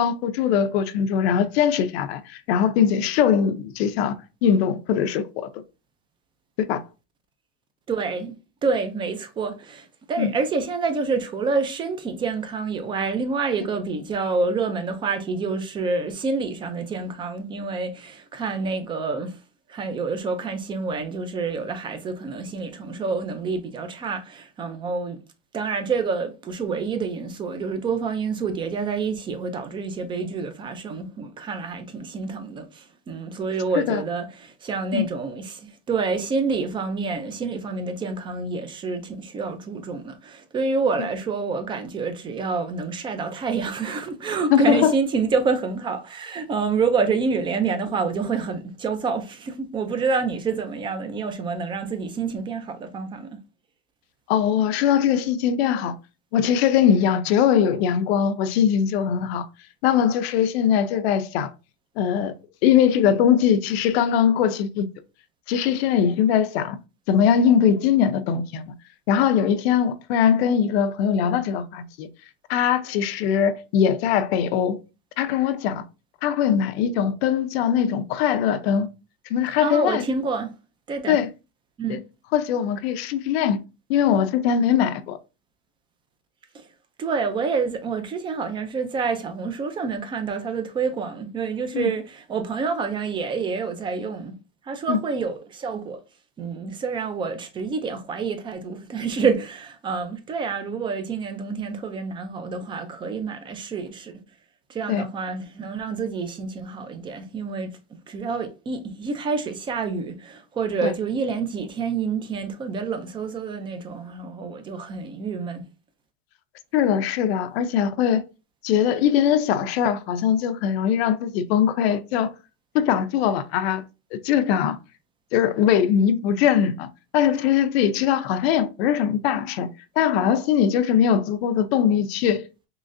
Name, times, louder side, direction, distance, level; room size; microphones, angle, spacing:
voice 1, 0.0-4.1 4.4-5.6 6.6-6.8 10.2-10.3 33.8-34.0 34.9-35.1 44.5-44.9 54.3-55.9 56.3-59.5 59.8-61.5 62.0-62.3 62.6-64.9 65.5-66.8 67.1-68.7 69.1-72.1 72.5-74.8 75.2-75.8 76.2-78.9 79.3-80.0 81.1-81.3 81.9-82.0 82.3-83.6 83.9-85.2 91.7-91.9 94.9-95.0 104.9-105.0 110.8-110.9 116.7-118.2 118.6-122.3 122.7-123.8 124.1-124.8 125.3-126.9 127.1-129.7 130.0-132.4, left 8 dB, 85° left, 0.6 m, -21 dB
voice 2, 7.9-19.4 19.7-25.2 25.5-53.4 79.6-80.5 80.9-81.2 81.8-82.0 86.5-86.7 87.0-94.4 94.7-96.0 96.4-104.1 104.7-107.8 108.1-115.6, right 4 dB, 15° right, 0.4 m, -28 dB
3.8 x 3.1 x 2.5 m
supercardioid pair, 155°, 30 cm